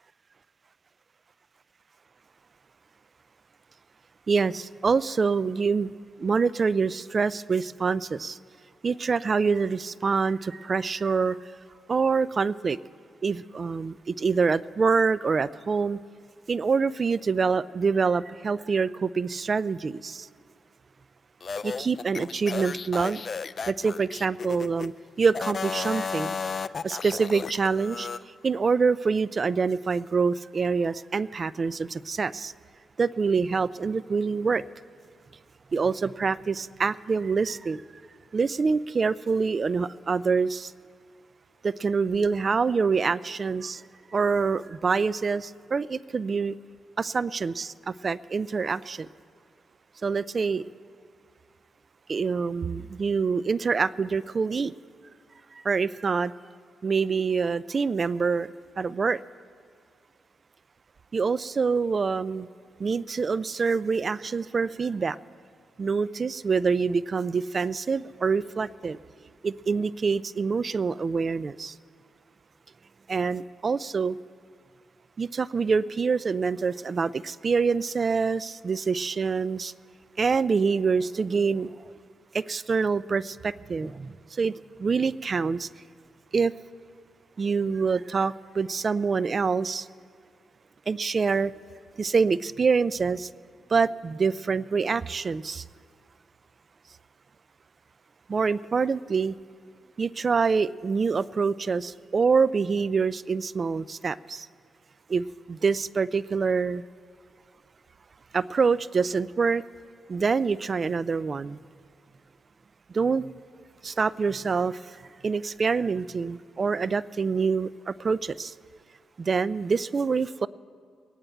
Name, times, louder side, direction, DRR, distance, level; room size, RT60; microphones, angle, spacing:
voice 1, 4.3-5.9 6.2-8.4 8.8-11.4 11.9-12.8 13.2-16.0 16.5-20.3 21.6-23.2 23.7-24.9 25.2-26.4 26.8-28.1 28.4-32.5 33.0-34.6 35.7-37.8 38.3-40.7 41.6-43.8 44.1-46.6 47.0-49.1 50.0-50.6 52.1-54.7 55.5-56.3 56.8-59.2 61.1-62.5 62.8-65.2 65.8-69.0 69.4-71.7 73.1-74.2 75.2-79.7 80.2-81.8 82.3-85.7 86.3-86.5 87.4-89.9 90.9-91.5 92.0-93.3 93.7-95.6 98.3-99.4 100.0-104.5 105.1-106.8 108.3-109.6 110.1-111.6 112.9-113.3 113.8-115.0 115.2-118.5 119.2-120.5, right 5 dB, 40° right, 18 dB, 0.3 m, -26 dB
sound 1, 21.4-24.9 25.3-28.2, left 5 dB, 45° left, 0.3 m, -33 dB
23.0 x 9.9 x 4.5 m, 2.2 s
cardioid pair, 90°, 0 cm